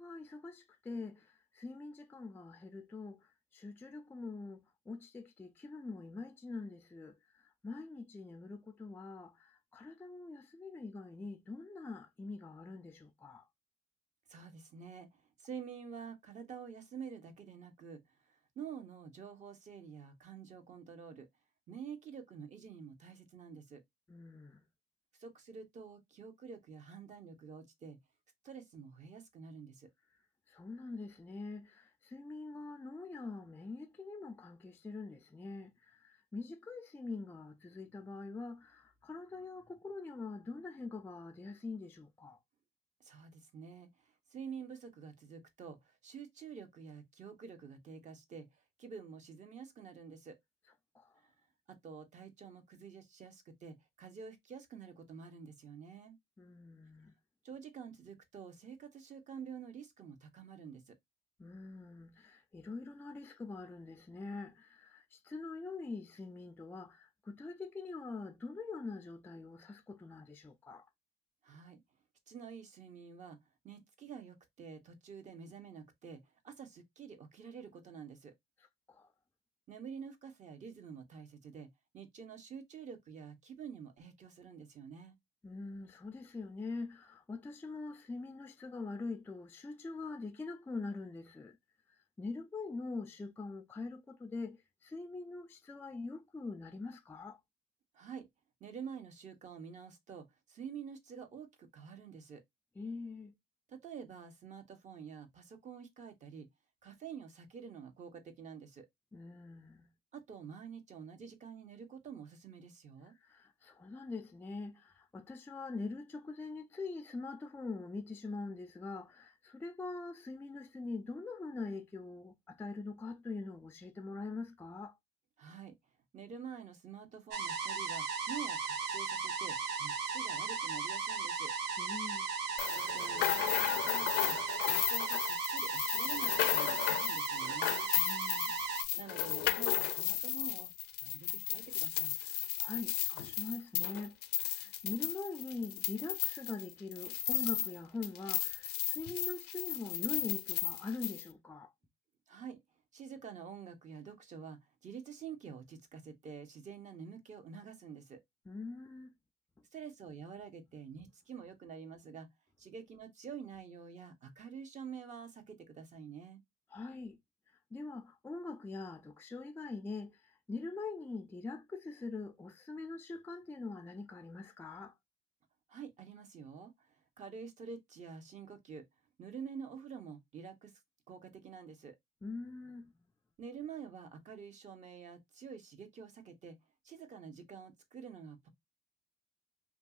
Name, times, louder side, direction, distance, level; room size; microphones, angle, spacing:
voice 1, 0.0-13.5 24.1-24.6 30.5-42.4 50.9-51.2 56.4-57.1 61.4-70.9 78.6-79.1 85.4-91.6 92.2-97.4 102.8-103.3 109.1-109.9 113.0-125.0 131.8-132.3 138.0-138.6 142.3-151.7 158.5-159.1 166.7-167.2 167.7-174.9 182.2-182.9, left 3 dB, 10° left, 0.3 m, -44 dB
voice 2, 14.3-18.0 18.6-21.3 21.7-23.8 25.2-28.0 28.4-29.9 43.0-43.9 44.3-48.5 48.8-50.4 51.7-56.2 57.4-60.9 71.4-71.8 72.3-73.4 73.6-76.2 76.4-78.3 79.7-81.7 81.9-85.1 97.9-98.3 98.6-102.4 103.7-106.5 106.8-108.9 110.1-113.1 125.4-125.7 126.1-131.5 132.7-137.9 138.9-140.7 141.0-142.2 152.3-152.6 152.9-158.2 159.7-162.3 162.6-166.4 175.7-176.9 177.2-178.8 179.2-180.7 181.1-182.0 183.4-186.6 186.8-188.5, right 6 dB, 45° right, 0.8 m, -48 dB
sound 1, 127.3-138.8, right 5 dB, 90° right, 0.5 m, -36 dB
sound 2, 132.6-147.8 148.0-151.2, left 13 dB, 80° left, 0.4 m, -34 dB
2.7 x 2.6 x 2.3 m
cardioid pair, 110°, 17 cm